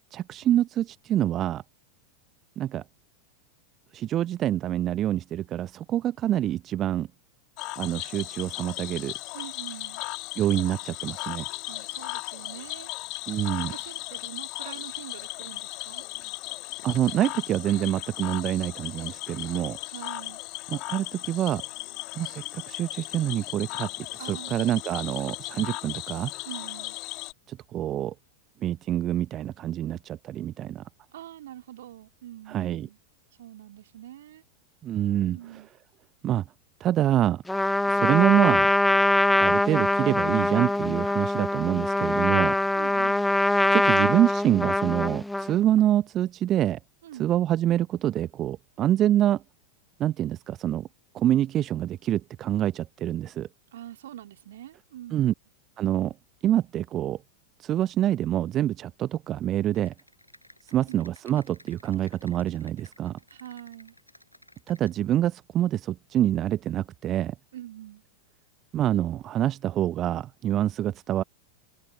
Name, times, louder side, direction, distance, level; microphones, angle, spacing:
voice 1, 0.1-1.6 2.6-2.8 3.9-7.1 7.8-9.1 10.4-11.5 13.3-13.7 16.8-19.8 20.7-21.6 22.2-23.9 24.2-26.3 27.5-28.1 28.6-30.8 32.5-32.9 34.8-35.4 36.2-36.4 36.8-37.4 37.9-38.7 39.4-42.5 43.7-46.8 47.2-49.4 50.0-50.9 51.1-53.5 55.1-55.3 55.8-56.1 56.4-57.2 57.6-59.9 60.7-63.1 64.7-67.3 68.7-71.2, right 12 dB, 30° right, 0.8 m, -26 dB
Cricket / Frog, 7.6-27.3, left 24 dB, 40° left, 2.2 m, -37 dB
voice 2, 9.3-10.0 11.7-12.9 13.5-16.1 19.9-20.4 24.2-24.7 26.4-27.0 31.1-33.0 33.4-34.4 35.2-35.7 42.7-43.3 47.0-47.3 53.7-55.3 60.9-61.1 63.3-64.0 67.5-68.0, right 12 dB, 60° right, 3.1 m, -44 dB
Trumpet, 37.5-45.6, left 1 dB, 5° left, 0.4 m, -23 dB
Typing, 59.7-64.9, left 1 dB, 90° left, 7.9 m, -54 dB
figure-of-eight pair, 90°, 0 cm